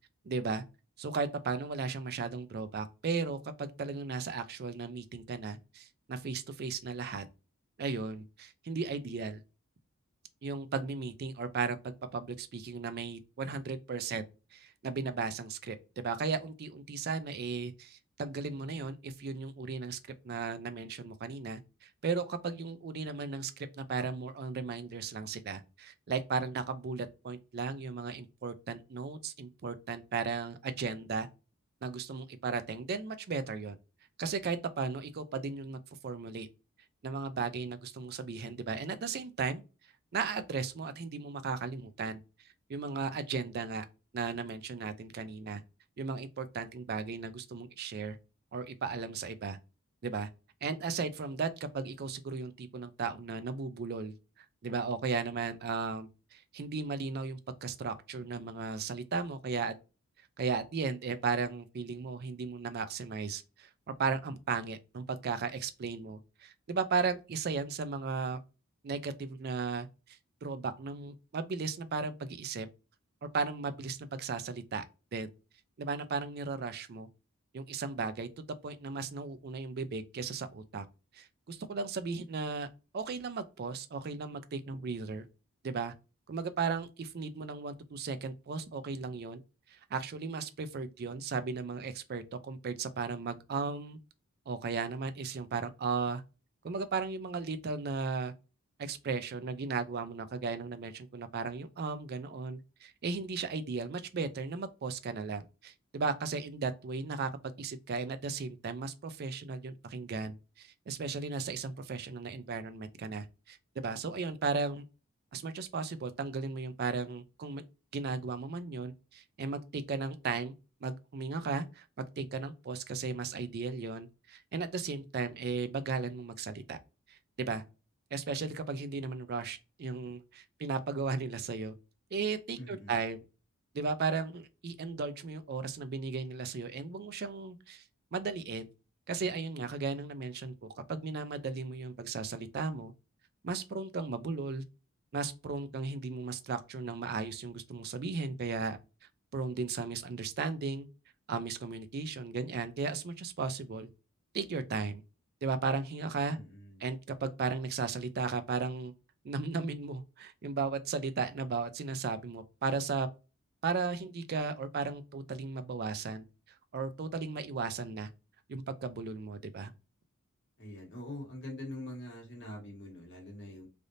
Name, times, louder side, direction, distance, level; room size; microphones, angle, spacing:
voice 1, 0.3-0.6 1.0-7.3 7.8-9.4 10.4-11.8 12.1-14.2 14.5-15.8 16.0-20.0 20.2-31.3 31.8-33.8 34.2-36.5 37.0-39.6 40.1-42.2 42.7-43.8 44.1-45.6 46.0-48.2 48.5-49.6 50.0-50.3 50.6-54.1 54.6-59.8 60.4-63.7 64.0-68.4 68.8-72.7 73.3-74.8 75.1-75.3 75.8-77.1 77.5-80.9 81.1-82.7 82.9-85.3 85.6-85.9 86.3-89.4 89.7-94.0 94.5-96.2 96.6-98.3 98.8-107.3 107.6-113.6 113.8-114.8 115.3-117.6 117.9-120.5 120.8-121.8 122.2-126.8 127.1-127.6 128.1-131.7 132.1-133.2 133.7-137.8 138.1-138.7 139.1-142.9 143.4-144.6 145.1-148.8 149.3-150.9 151.3-153.9 154.3-155.0 155.4-156.4 156.8-158.9 159.2-163.1 163.6-166.2 166.7-168.1 168.5-169.7, right 4 dB, 50° right, 0.4 m, -36 dB
voice 2, 132.6-133.0 156.3-156.8 170.6-173.7, left 1 dB, 55° left, 1.3 m, -44 dB
3.4 x 2.5 x 2.6 m
head